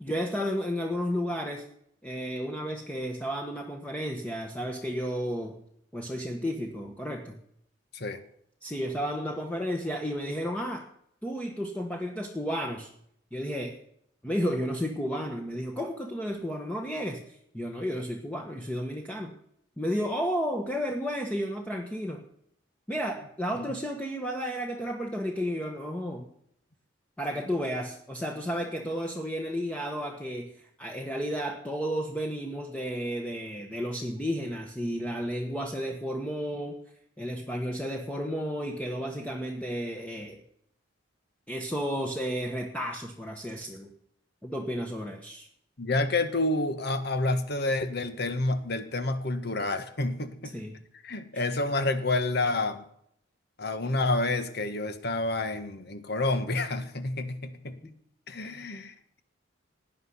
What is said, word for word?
Yo he estado en, en algunos lugares, eh, una vez que estaba dando una conferencia, sabes que yo pues soy científico, ¿correcto? Sí. Sí, yo estaba dando una conferencia y me dijeron, ah, tú y tus compatriotas cubanos. Yo dije, me dijo, yo no soy cubano. Y me dijo, ¿cómo que tú no eres cubano? No niegues. Yo no, yo no soy cubano, yo soy dominicano. Me dijo, oh, qué vergüenza. Y yo, no, tranquilo. Mira, la otra opción que yo iba a dar era que tú eras puertorriqueño. Y yo, no. Para que tú veas. O sea, tú sabes que todo eso viene ligado a que a- en realidad todos venimos de, de- de los indígenas y la lengua se deformó, el español se deformó y quedó básicamente eh, esos eh, retazos, por así decirlo. ¿Qué tú opinas sobre eso? Ya que tú ha- hablaste de- del tema, del tema cultural, Sí. eso me recuerda a una vez que yo estaba en, en Colombia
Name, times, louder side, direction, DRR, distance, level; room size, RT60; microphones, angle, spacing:
voice 1, 0.0-1.6 2.0-5.6 5.9-7.4 8.6-10.8 11.2-12.9 13.3-13.8 14.2-19.3 19.8-22.2 22.9-26.3 27.2-36.8 37.2-40.4 41.5-43.9 44.4-45.5 50.5-50.8 51.3-51.4, equal, 5° left, 1 dB, 1.4 m, -32 dB
voice 2, 45.8-50.5 51.0-52.8 53.6-57.8 58.3-59.2, left 2 dB, 55° left, 10 dB, 1.6 m, -29 dB
17.5 x 10.0 x 5.7 m, 0.69 s
head